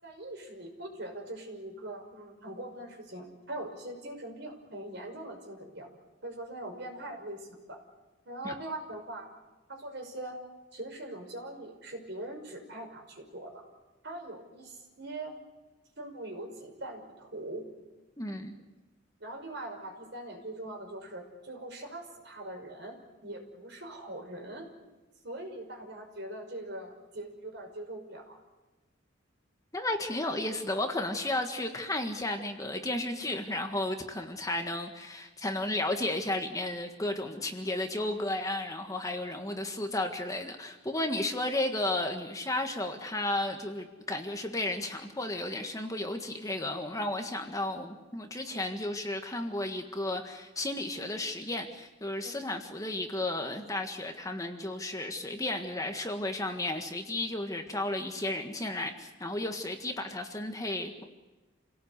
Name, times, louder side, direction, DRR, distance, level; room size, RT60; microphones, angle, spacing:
voice 1, 0.0-5.9 6.2-7.8 8.3-9.3 9.7-10.4 10.7-13.7 14.0-15.3 16.0-17.7 19.2-24.7 25.2-28.4 48.5-48.7 52.2-52.3, right 1 dB, 60° right, 3 dB, 5.7 m, -42 dB
voice 2, 18.2-18.6 29.7-61.0, left 1 dB, 15° left, 5 dB, 1.7 m, -33 dB
28.5 x 17.5 x 8.3 m, 1.2 s
head